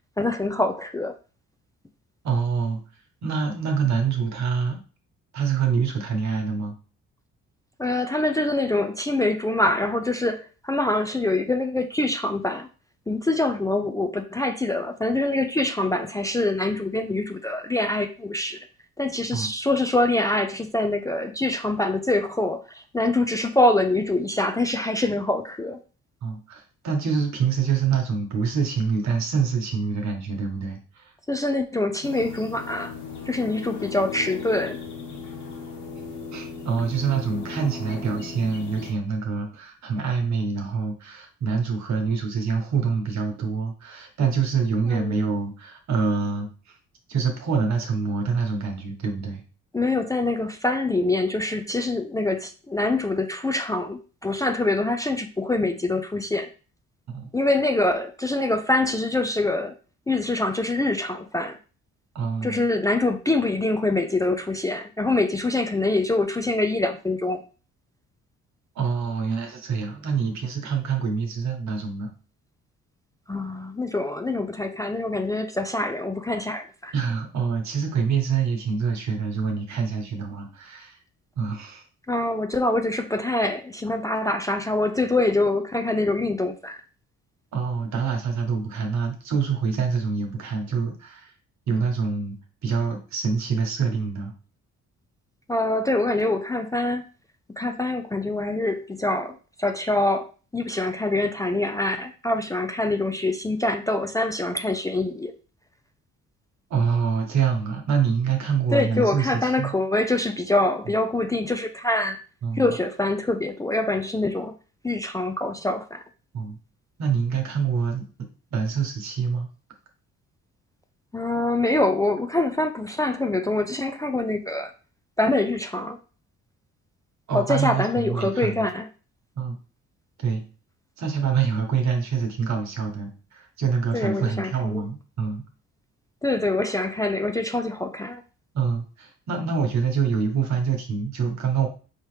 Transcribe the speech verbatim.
反正很好磕。哦，那那个男主他他是和女主谈恋爱的吗？呃，他们就是那种青梅竹马，然后就是他们好像是有一个那个剧场版，名字叫什么我我不太记得了，反正就是那个剧场版才是男主跟女主的恋爱故事。但其实哦说是说恋爱，就是在那个剧场版的最后，男主只是抱了女主一下，但是还是很好磕。哦，但就是平时就是那种不是情侣但胜似情侣的感觉，对不对？就是那种青梅竹马，就是女主比较迟钝。哦，就是那种看起来表现有点那个很暧昧，然后男主和女主之间互动比较多，但就是永远没有呃，就是破了那层膜的那种感觉，对不对？没有在那个番里面，就是其实那个男主的出场不算特别多，他甚至不会每集都出现，因为那个就是那个番其实就是个玉子市场，就是日常番，就哦是男主并不一定会每集都出现，然后每集出现可能也就出现个一两分钟。哦，原来是这样。那你平时看不看《鬼灭之刃》那种呢？啊，那种那种不太看，那种感觉比较吓人，我不看吓人番。哦，其实《鬼灭之刃》也挺热血的，如果你看下去的话，嗯。啊，我知道，我只是不太喜欢打打杀杀，我最多也就看看那种运动番。哦，打打杀杀都不看，那《咒术回战》这种也不看，就有那种比较神奇的设定的。呃，对，我感觉我看番，我看番，我感觉我还是比较比较挑，一不喜欢看别人谈恋爱，二不喜欢看那种血腥战斗，三不喜欢看悬疑。哦，这样啊，那你应该看过对，就我《看番的口味就是比较比较固定，就是看热血番特别多，要不然就是那种日常搞笑番。哦，那你应该看过《蓝色时期》吗？嗯，没有，我我看的番不算特别多，我之前看过那个版本日常，哦，哦，在下版本有何贵干。嗯，对，在下版本有个龟干确实挺搞笑的，就那个对，我就喜反复横欢看那个。跳舞，嗯。对对对，我喜欢看那个，我觉得超级好看。嗯，那那我觉得就有一部番就挺就刚刚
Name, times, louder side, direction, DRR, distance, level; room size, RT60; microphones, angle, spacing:
voice 1, 0.2-1.1 7.8-12.7 13.1-18.6 19.0-25.8 31.3-32.9 33.3-34.8 44.9-45.3 49.7-56.5 57.3-59.7 60.1-61.6 62.4-67.4 73.3-76.9 82.1-86.8 95.5-97.0 97.6-105.3 108.7-112.2 112.5-114.5 114.8-116.0 121.1-124.7 125.2-126.0 127.3-128.9 133.9-134.8 136.2-138.2, left 2 dB, 10° left, 6 dB, 0.4 m, -25 dB
voice 2, 2.2-2.8 3.2-4.8 5.3-6.7 19.3-19.5 26.2-31.0 36.3-46.5 47.1-49.4 57.1-57.3 62.1-62.7 68.8-72.1 76.9-81.0 81.4-81.8 87.5-91.3 91.7-92.4 92.6-94.3 106.7-109.7 112.4-112.7 116.3-116.6 117.0-119.5 127.3-128.7 129.4-129.6 130.2-130.4 131.0-135.4 138.5-141.7, right 6 dB, 65° right, 4 dB, 1.2 m, -26 dB
sound 1, 32.0-38.9, left 5 dB, 70° left, 1.5 m, -37 dB
4.7 x 2.9 x 3.2 m, 0.36 s
cardioid pair, 90°, 30 cm